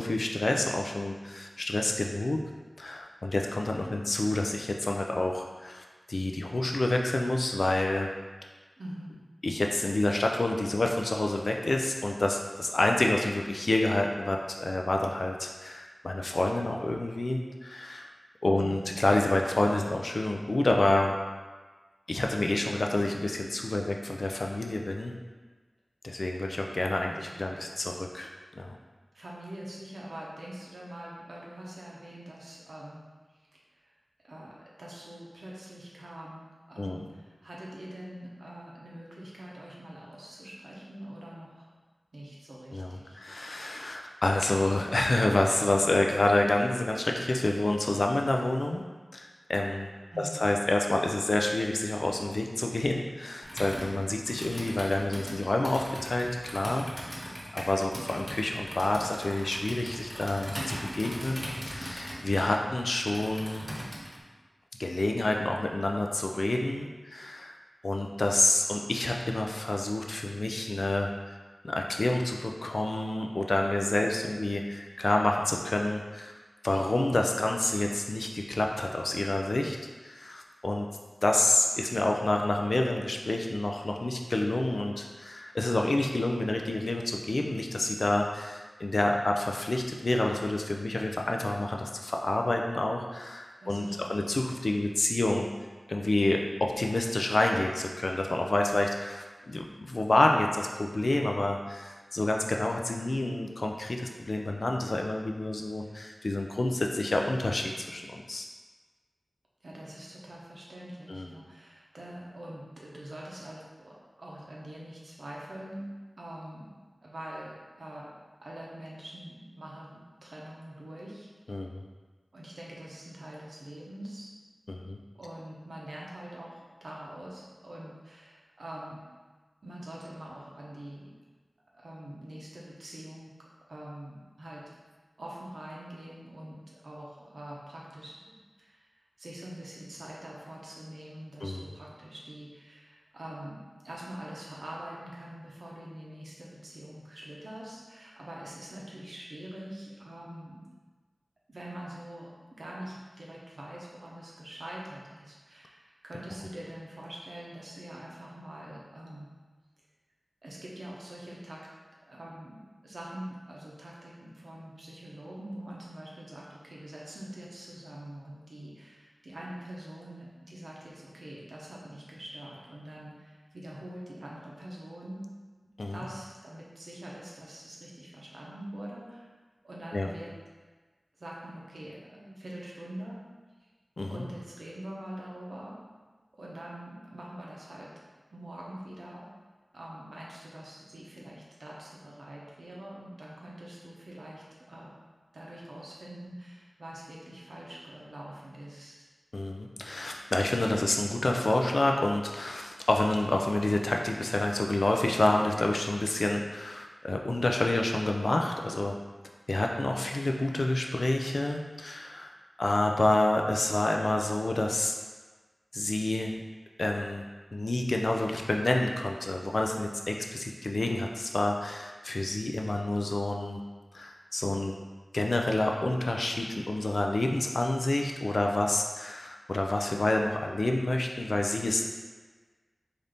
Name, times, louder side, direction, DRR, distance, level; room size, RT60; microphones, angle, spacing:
voice 1, 0.0-2.4 2.8-8.1 9.4-18.1 18.4-21.1 22.1-25.1 26.0-27.1 27.4-28.8 36.8-37.1 42.7-48.8 49.1-49.9 50.2-56.9 57.1-63.6 64.8-67.5 67.8-71.1 71.6-76.3 76.6-79.8 80.0-80.9 81.2-95.5 95.9-108.5 111.1-111.3 121.5-121.8 124.7-125.0 141.4-141.6 175.8-176.0 179.9-180.1 184.0-184.2 199.3-208.9 209.5-212.3 212.6-214.9 215.7-216.4 216.8-217.2 217.5-223.6 223.9-224.8 225.1-231.9, left 2 dB, 70° left, 2 dB, 0.3 m, -28 dB
voice 2, 8.8-9.1 18.5-18.9 27.0-27.8 29.1-33.0 33.7-33.8 34.2-41.7 42.1-43.2 50.1-50.5 93.6-94.2 105.8-105.9 109.6-115.9 116.2-116.7 117.0-118.1 118.4-121.3 122.3-124.3 125.2-126.5 126.8-129.0 129.6-131.1 131.7-133.3 133.7-134.6 135.2-136.6 136.8-138.9 139.2-150.6 151.5-159.3 160.4-161.6 162.1-175.2 175.9-179.3 179.6-180.3 181.2-183.2 184.1-185.7 186.4-187.9 188.3-189.3 189.7-194.9 195.3-198.9, right 1 dB, 85° right, -4 dB, 0.8 m, -44 dB
Computer keyboard, 53.4-64.2, equal, 15° right, 1.1 m, -40 dB
3.8 x 2.7 x 3.4 m, 1.3 s
wide cardioid pair, 40°, 0 cm